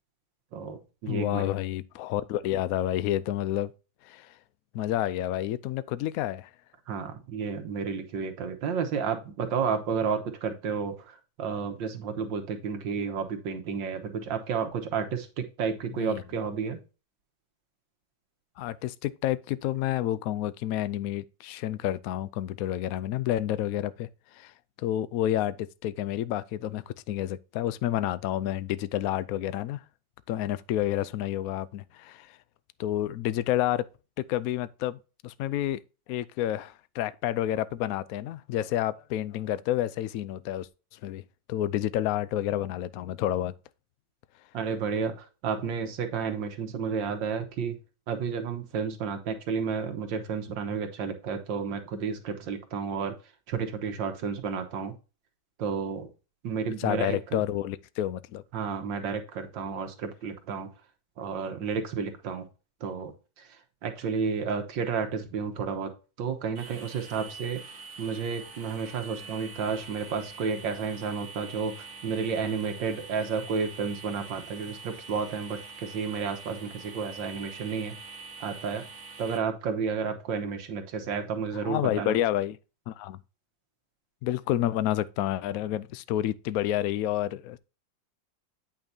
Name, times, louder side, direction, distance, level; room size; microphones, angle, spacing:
voice 1, 0.5-1.5 6.9-16.8 44.5-47.8 48.1-53.2 53.5-54.9 55.6-56.1 56.4-57.4 58.5-60.7 61.2-62.5 62.8-63.5 63.8-65.9 66.2-67.6 68.0-78.0 78.4-78.9 79.2-82.2, right 6 dB, 85° right, 1.8 m, -31 dB
voice 2, 1.1-3.7 4.0-4.4 4.7-6.5 16.0-16.2 18.6-24.5 24.8-29.8 30.3-32.4 32.8-33.9 34.2-35.8 36.1-41.2 41.5-43.5 56.8-58.4 81.6-82.6 82.9-83.2 84.2-87.6, left 13 dB, 75° left, 0.8 m, -29 dB
sound 1, 66.5-79.4, right 4 dB, 55° right, 2.0 m, -45 dB
8.9 x 5.8 x 2.7 m
omnidirectional pair, 2.0 m